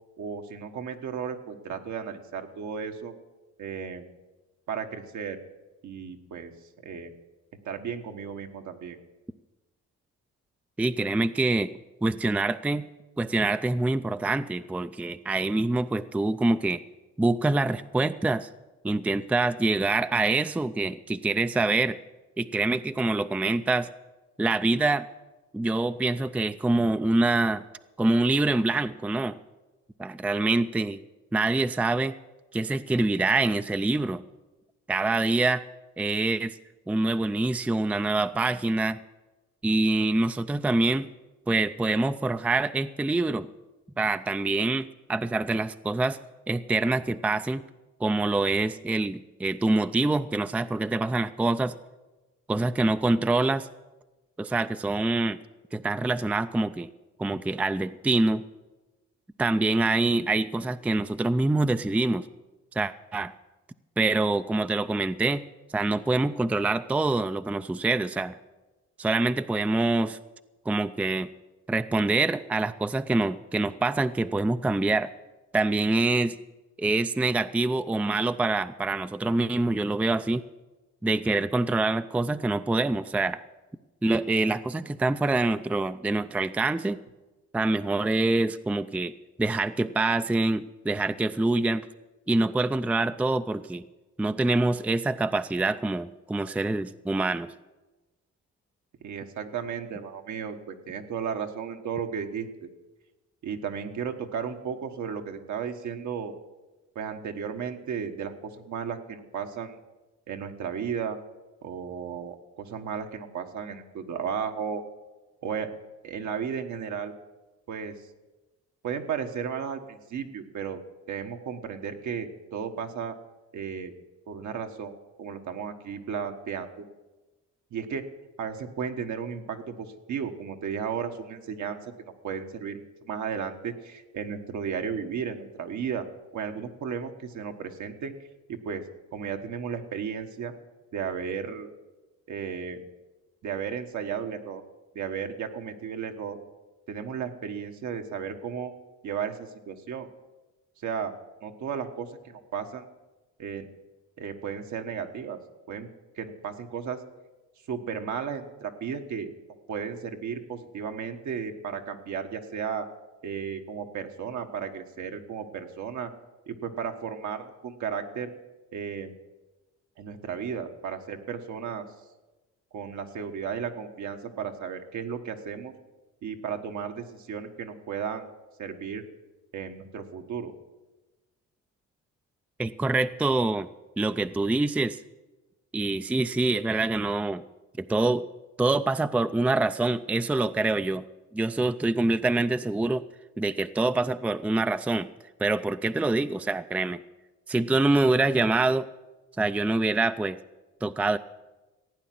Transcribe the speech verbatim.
o si no cometo errores, pues trato de analizar todo eso eh, para crecer y pues eh, estar bien conmigo mismo también. Sí, créeme que cuestionarte, cuestionarte es muy importante porque ahí mismo pues tú como que buscas las respuestas, intentas llegar a eso que, que quieres saber. Y créeme que como lo comentas, la vida yo pienso que es como una, como un libro en blanco, ¿no? O sea, realmente nadie sabe qué se escribirá en ese libro. Cada día es un nuevo inicio, una nueva página y nosotros también pues, podemos forjar este libro. O sea, también, a pesar de las cosas externas que pasen, como lo es el, eh, tu motivo, que no sabes por qué te pasan las cosas, cosas que no controlas, o sea, que son, que están relacionadas como que, como que al destino. También hay, hay cosas que nosotros mismos decidimos. O sea, pero como te lo comenté, o sea, no podemos controlar todo lo que nos sucede. O sea, solamente podemos como que responder a las cosas que nos, que nos pasan, que podemos cambiar. También es, es negativo o malo para, para nosotros mismos, yo lo veo así, de querer controlar las cosas que no podemos. O sea, lo- eh, las cosas que están fuera de nuestro, de nuestro alcance, o sea, mejor es como que dejar que pasen, dejar que fluyan y no poder controlar todo porque no tenemos esa capacidad como, como seres humanos. Y exactamente, hermano mío, pues tienes toda la razón en todo lo que dijiste. Y también quiero tocar un poco sobre lo que te estaba diciendo pues anteriormente de las cosas malas que nos pasan en nuestra vida o cosas malas que nos pasan en nuestro trabajo o en en la vida en general, pues pueden parecer malas al principio, pero debemos comprender que todo pasa eh, por una razón, como lo estamos aquí planteando. Y es que a veces pueden tener un impacto positivo, como te dije ahora, son enseñanzas que nos pueden servir mucho más adelante en nuestro diario vivir, en nuestra vida, o en algunos problemas que se nos presenten. Y pues, como ya tenemos la experiencia de haber, eh, de haber ensayado el error, de haber ya cometido el error, tenemos la experiencia de saber cómo llevar esa situación. O sea, no todas las cosas que nos pasan eh, eh, pueden ser negativas, pueden que nos pasen cosas súper malas en nuestras vidas que nos pueden servir positivamente para cambiar, ya sea eh, como persona, para crecer como persona y pues para formar un carácter eh, en nuestra vida, para ser personas con la seguridad y la confianza para saber qué es lo que hacemos y para tomar decisiones que nos puedan servir en nuestro futuro. Es correcto lo que tú dices. Y sí, sí, es verdad que no, que todo, todo pasa por una razón, eso lo creo yo. Yo so- estoy completamente seguro de que todo pasa por una razón. Pero ¿por qué te lo digo? O sea, créeme, si tú no me hubieras llamado, o sea, yo no hubiera pues tocado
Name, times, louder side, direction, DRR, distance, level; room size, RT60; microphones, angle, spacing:
voice 1, 0.2-3.1 3.6-4.1 4.7-5.4 5.8-6.5 6.8-7.1 7.6-9.0 99.0-102.7 103.4-106.3 106.9-109.8 110.3-111.2 111.6-114.8 115.4-115.7 116.0-117.1 117.7-117.9 118.8-120.8 121.1-123.2 123.5-123.9 124.3-124.9 125.2-126.8 127.7-128.0 128.4-136.0 136.3-138.1 138.5-138.8 139.1-140.5 140.9-141.7 142.3-142.8 143.4-144.6 144.9-146.4 146.9-148.7 149.0-150.1 150.8-151.1 151.4-152.8 153.4-153.7 154.2-155.4 155.7-155.9 156.2-157.0 157.7-159.3 159.7-162.9 163.2-166.1 166.5-168.3 168.7-169.2 170.0-171.8 172.7-175.7 176.2-178.2 178.6-179.0 179.5-180.5, right 7 dB, 70° right, 5 dB, 1.4 m, -34 dB
voice 2, 10.8-11.7 12.0-12.9 13.2-16.8 17.2-18.5 18.8-22.0 22.4-23.9 24.4-25.1 25.5-27.6 28.0-29.4 30.0-31.0 31.3-32.2 32.5-34.2 34.9-35.6 36.0-36.6 36.9-39.0 39.6-41.1 41.5-43.5 44.0-46.2 46.5-47.6 48.0-51.7 52.5-53.7 54.4-55.4 55.7-56.9 57.2-58.4 59.4-62.3 62.7-63.3 64.0-65.4 65.7-68.4 69.0-70.2 70.7-71.3 71.7-75.1 75.5-76.4 76.8-80.4 81.0-83.4 84.0-87.0 87.5-89.1 89.4-91.9 92.3-93.8 94.2-97.5 182.6-183.7 184.0-185.0 185.7-187.4 187.8-188.2 188.6-191.0 191.3-193.0 193.4-195.1 195.4-197.0 197.5-198.9 199.4-200.4 200.8-201.2, right 2 dB, 5° right, 12 dB, 0.4 m, -25 dB
15.5 x 9.3 x 7.7 m, 1.1 s
cardioid pair, 90°, 30 cm